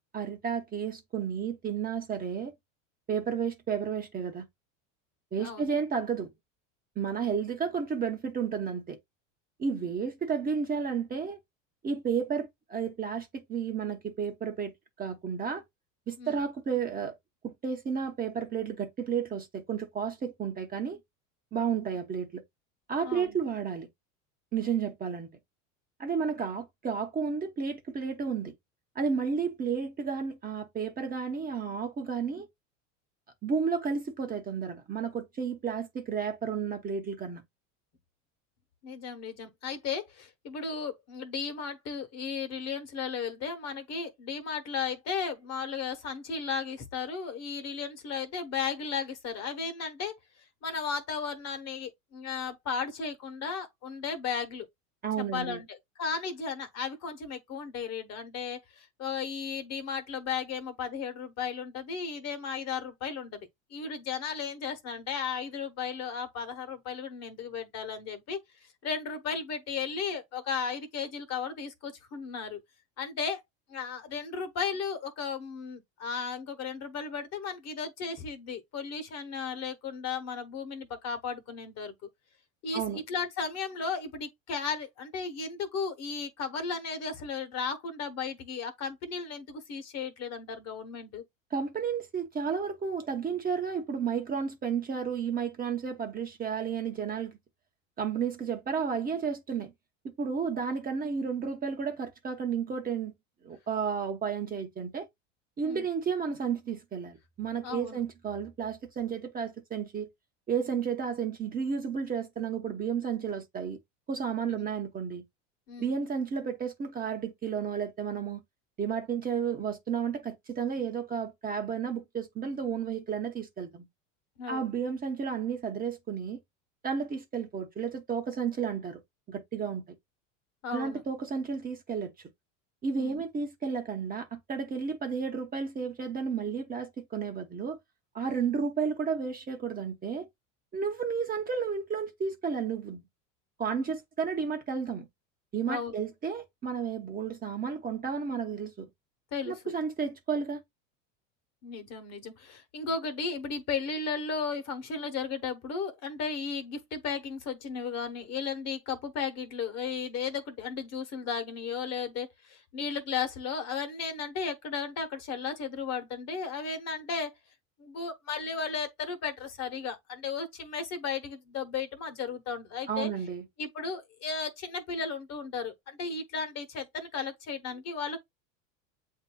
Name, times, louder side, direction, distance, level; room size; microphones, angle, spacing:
voice 1, 0.1-2.5 3.1-4.4 5.3-6.3 7.0-9.0 9.6-11.4 11.8-14.7 15.0-15.6 16.1-17.2 17.4-21.0 21.5-22.4 22.9-23.9 24.5-25.3 26.0-28.5 28.9-32.5 33.4-37.4 55.0-55.6 82.7-83.0 91.5-97.4 98.0-99.7 100.2-103.1 103.4-105.1 105.6-110.1 110.5-113.8 114.1-115.2 115.8-118.4 118.8-123.9 124.5-126.4 126.8-129.0 129.3-129.8 130.7-132.1 132.8-137.8 138.1-140.3 140.7-143.0 143.6-145.0 145.5-148.9 149.5-150.6 172.9-173.4, right 6 dB, 25° right, 0.8 m, -32 dB
voice 2, 5.4-5.7 16.2-16.4 23.0-23.4 38.8-50.2 50.6-54.7 55.2-72.6 73.0-73.4 73.7-81.9 82.6-91.2 105.6-105.8 107.6-108.0 110.7-110.8 114.5-114.6 115.7-115.9 124.4-124.7 130.6-131.0 132.9-133.2 145.7-145.9 149.3-149.7 151.6-167.3 167.8-173.1 173.6-178.2, left 5 dB, 40° left, 1.2 m, -35 dB
7.9 x 2.7 x 2.2 m
supercardioid pair, 110°, 38 cm